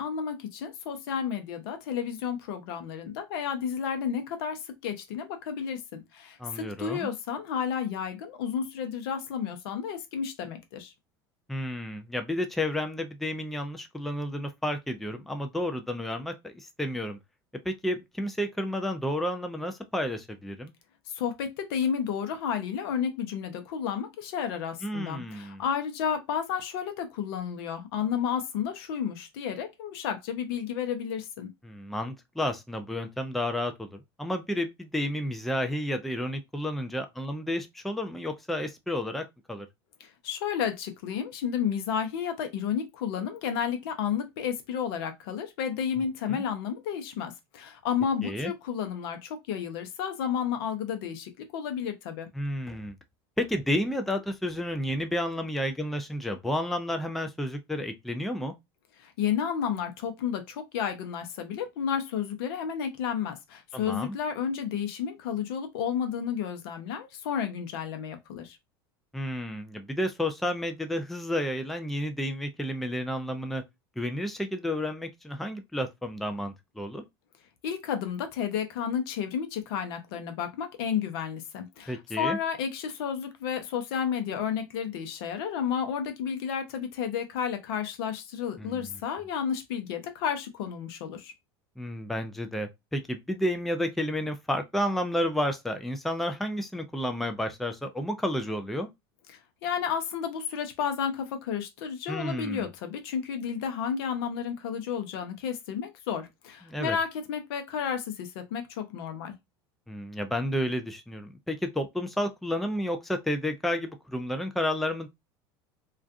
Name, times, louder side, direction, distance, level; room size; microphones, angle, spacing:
voice 1, 0.0-10.9 21.1-31.5 40.0-52.3 59.0-68.6 77.6-91.3 99.6-109.3, left 7 dB, 65° left, 0.7 m, -32 dB
voice 2, 6.4-7.1 11.5-17.2 17.6-20.7 24.8-25.6 31.6-39.7 46.3-46.4 48.2-48.5 52.3-52.9 53.4-58.5 63.7-64.2 69.1-73.6 74.0-77.0 81.9-82.4 88.6-88.8 91.8-98.9 102.1-102.7 106.6-107.0 109.9-115.1, left 1 dB, ahead, 0.4 m, -31 dB
2.4 x 2.2 x 2.5 m
hypercardioid pair, 85°, 13 cm